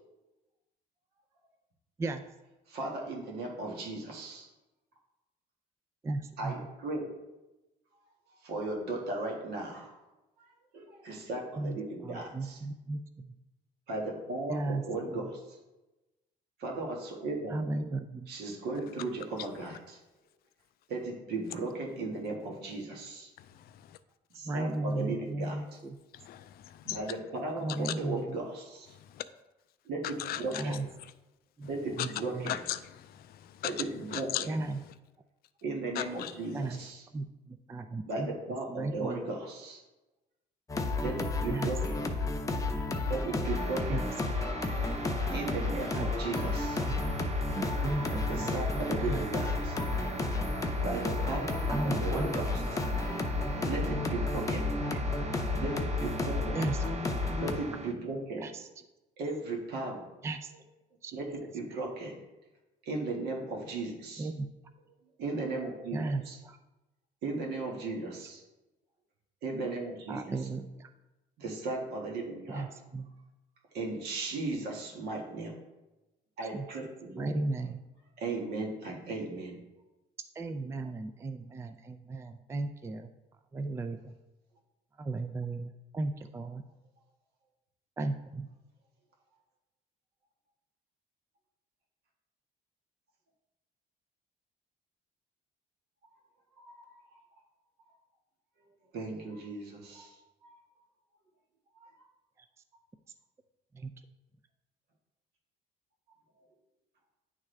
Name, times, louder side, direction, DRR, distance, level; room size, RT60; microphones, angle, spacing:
voice 1, 2.7-4.5 6.4-7.1 8.4-10.0 10.7-12.6 13.9-15.6 16.6-17.6 18.3-20.0 20.9-23.3 24.3-25.5 26.8-28.9 29.8-30.8 31.7-32.6 33.6-34.5 35.6-37.0 38.0-39.8 41.0-42.1 43.1-44.0 45.3-46.8 48.3-49.8 50.8-52.8 53.5-54.6 55.6-56.6 57.4-58.5 59.2-60.0 61.1-62.2 62.8-64.3 65.2-66.4 67.2-68.4 69.4-70.2 71.4-72.7 73.7-75.5 76.4-77.3 78.2-79.6 96.6-96.8 98.9-100.1 100.4-100.6, right 2 dB, 75° right, 0 dB, 1.6 m, -36 dB
voice 2, 6.0-6.7 11.6-11.8 12.0-13.3 14.5-15.3 17.5-18.3 24.4-26.0 27.6-28.4 30.5-30.9 31.6-31.7 32.0-32.5 34.5-34.8 36.5-36.8 37.1-38.3 38.7-39.3 41.5-41.7 43.9-44.1 46.0-46.1 46.4-46.5 46.8-47.0 47.5-48.5 49.0-49.3 51.7-52.3 54.9-55.0 56.5-57.0 58.4-58.7 60.2-60.5 61.0-61.2 64.2-64.5 65.9-66.6 70.1-70.9 72.5-73.1 76.5-76.7 77.1-77.8 80.4-83.1 83.5-84.2 85.0-86.6 88.0-88.5 103.7-103.9, right 2 dB, 15° right, 8 dB, 0.3 m, -35 dB
voice 3, 23.4-24.0 26.1-27.0 27.7-27.9 28.9-29.3 30.0-30.8 31.6-31.7 32.0-32.1 32.4-33.8 34.1-34.5 35.9-36.3, left 12 dB, 65° left, 13 dB, 0.4 m, -38 dB
sound 1, 40.7-57.6, left 3 dB, 20° left, 0.7 m, -32 dB
sound 2, 43.4-57.9, right 3 dB, 40° right, 0.7 m, -41 dB
9.5 x 3.6 x 3.3 m, 1.0 s
cardioid pair, 110°, 17 cm